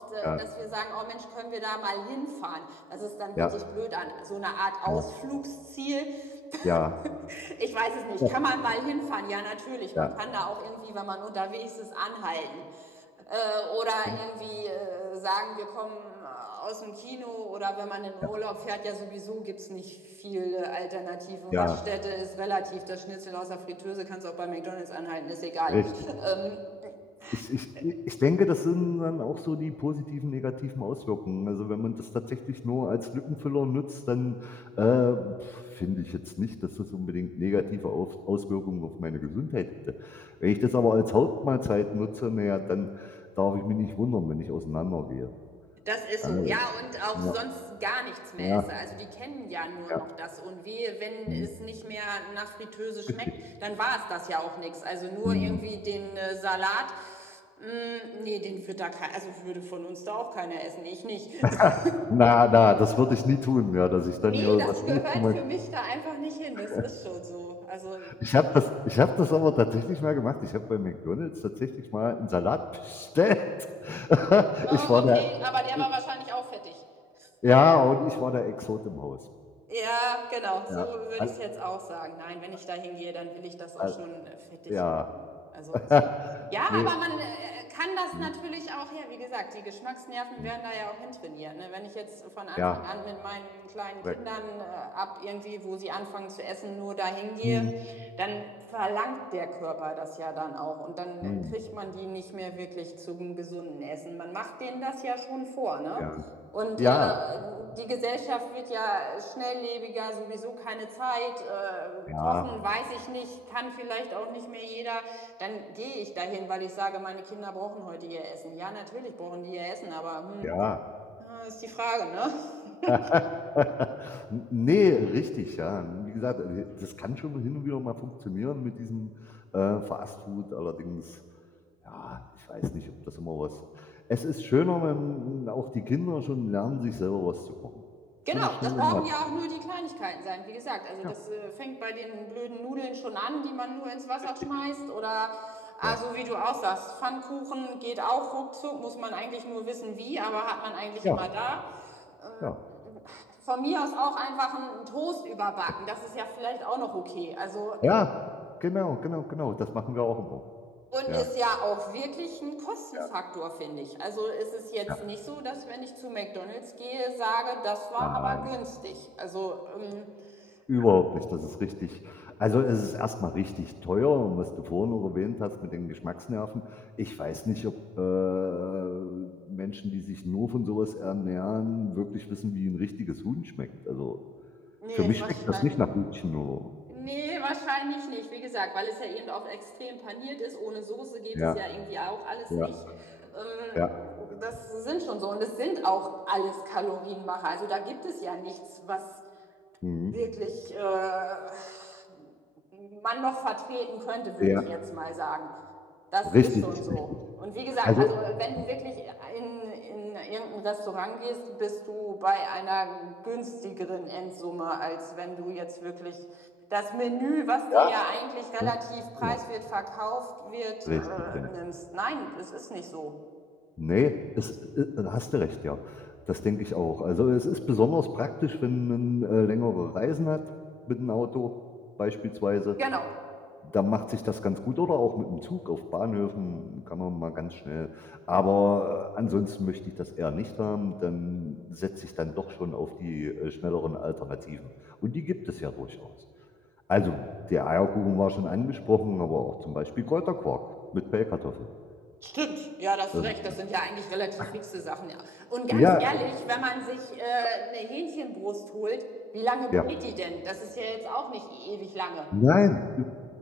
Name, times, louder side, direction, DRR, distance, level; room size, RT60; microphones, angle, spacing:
voice 1, 0.0-6.8 7.3-26.9 27.2-27.4 37.2-37.3 45.9-61.6 61.8-61.9 64.2-68.1 74.7-76.8 77.2-77.3 79.7-84.8 85.5-85.8 86.5-106.1 106.5-120.5 121.2-123.0 138.3-157.8 160.9-170.5 170.7-170.8 184.8-185.8 186.9-192.7 193.3-199.0 200.1-202.3 202.7-205.5 206.1-207.1 207.4-223.2 232.8-233.1 252.2-259.0 259.3-262.3, right 2 dB, 20° right, 6 dB, 1.1 m, -34 dB
voice 2, 27.3-39.7 40.0-45.3 46.2-46.5 47.2-47.3 48.4-48.7 49.9-50.0 51.3-51.5 53.1-53.2 55.2-55.6 61.4-61.8 62.1-65.3 66.7-66.8 67.9-71.3 71.6-73.5 73.8-75.2 75.8-75.9 77.4-79.2 80.7-80.9 81.2-81.3 83.8-83.9 84.7-85.1 85.7-86.4 86.7-86.9 88.1-88.3 90.4-90.5 92.6-92.8 94.0-94.2 97.4-97.7 101.2-101.5 106.0-106.2 106.8-107.1 112.1-112.4 120.4-120.8 122.9-123.2 123.6-131.2 131.9-132.2 132.5-133.5 133.8-137.5 138.3-139.0 141.0-141.1 145.8-145.9 151.0-151.2 152.4-152.5 157.8-158.1 158.6-160.4 161.1-161.2 162.9-163.1 164.9-165.0 168.0-168.4 170.7-184.2 184.9-186.6 191.3-191.6 192.5-192.7 193.7-193.9 199.8-200.1 204.4-204.6 206.3-206.6 206.9-207.0 207.9-208.1 217.7-217.9 218.6-218.7 219.2-219.4 220.9-221.0 221.3-221.5 223.8-230.4 230.9-231.5 232.0-232.8 233.6-244.6 244.9-246.1 246.9-250.6 250.9-251.7 253.1-253.3 254.4-254.5 255.7-256.0 259.7-259.8 262.3-263.0, left 5 dB, 15° left, 5 dB, 0.4 m, -27 dB
13.5 x 12.0 x 7.7 m, 2.2 s
cardioid pair, 155°, 13 cm